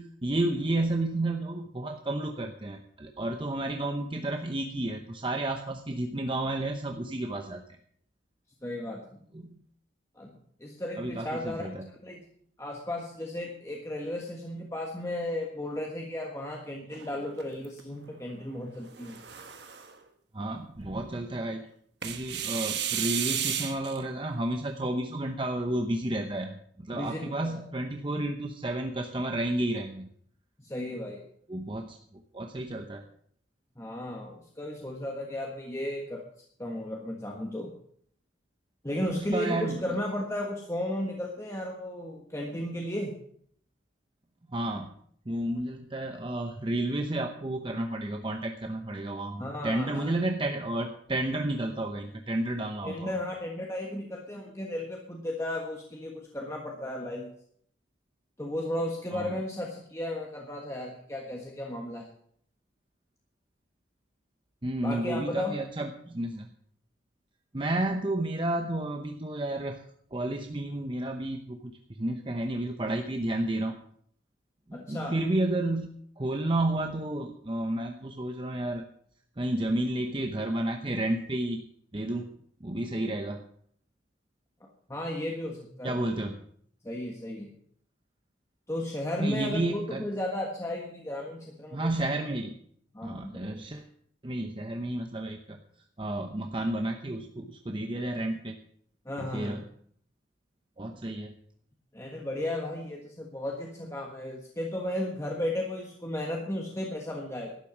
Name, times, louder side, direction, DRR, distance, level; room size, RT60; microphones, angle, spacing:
voice 1, 0.0-7.7 9.3-9.6 11.0-11.9 20.3-21.7 22.0-30.1 31.5-32.0 32.3-33.0 39.0-40.0 44.5-44.9 45.3-53.1 59.1-59.4 64.6-66.5 67.5-69.8 70.1-73.8 74.7-78.9 79.4-81.6 81.9-82.3 82.6-83.4 85.8-86.4 89.2-90.1 91.7-92.6 93.0-93.9 94.2-95.6 96.0-98.6 99.2-99.7 100.8-101.4, right 1 dB, 25° right, 4 dB, 0.8 m, -31 dB
voice 2, 8.6-9.0 10.2-10.3 10.6-12.2 12.6-19.2 26.9-27.6 30.6-31.2 33.8-36.2 36.6-37.7 38.8-43.1 49.4-50.1 52.8-57.3 58.4-62.1 64.8-65.6 74.7-75.2 84.9-86.1 86.8-87.5 88.7-91.9 92.9-93.6 99.0-99.6 101.9-107.6, left 1 dB, 15° left, -1 dB, 1.4 m, -34 dB
sound 1, 16.9-17.8 18.8-19.9 22.0-24.0, right 9 dB, 60° right, 1.4 m, -33 dB
12.0 x 10.5 x 6.1 m, 0.64 s
head